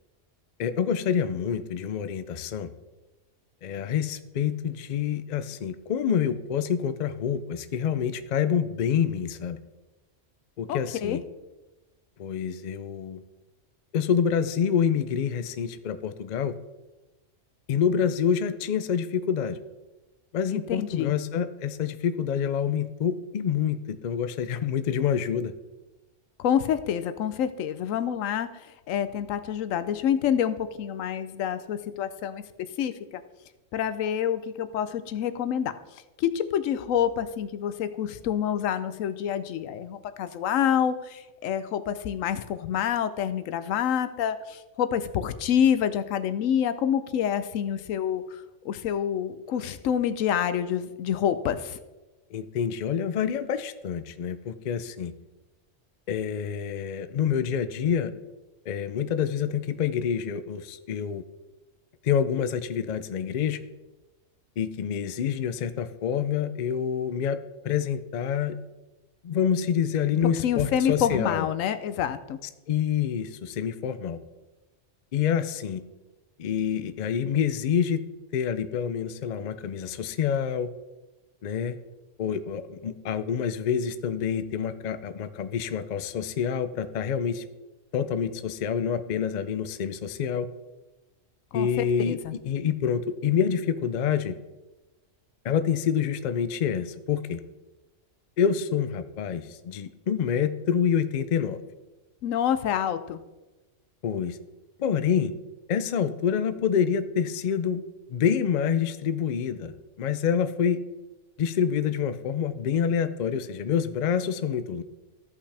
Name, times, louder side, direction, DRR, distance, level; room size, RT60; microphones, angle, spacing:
voice 1, 0.6-2.7 3.6-9.6 10.6-11.2 12.2-13.2 13.9-16.6 17.7-19.6 20.3-25.5 52.3-55.1 56.1-58.1 58.7-61.2 62.0-63.6 64.6-67.4 67.6-68.6 69.2-71.5 72.7-74.2 75.1-75.8 76.4-78.0 78.3-80.7 81.4-81.8 82.2-87.4 87.9-90.5 91.5-94.3 95.4-97.4 98.4-101.6 104.0-104.4 104.8-105.3 105.7-107.8 108.1-110.8 111.4-114.8, left 8 dB, 60° left, 11 dB, 0.4 m, -27 dB
voice 2, 10.7-11.2 20.5-21.1 26.4-28.5 28.9-32.4 32.8-32.9 33.7-35.7 36.2-48.2 48.6-51.8 70.4-72.4 91.5-92.3 102.2-103.2, left 9 dB, 85° left, 12 dB, 1.0 m, -27 dB
14.5 x 5.6 x 3.4 m, 1.1 s
omnidirectional pair, 1.3 m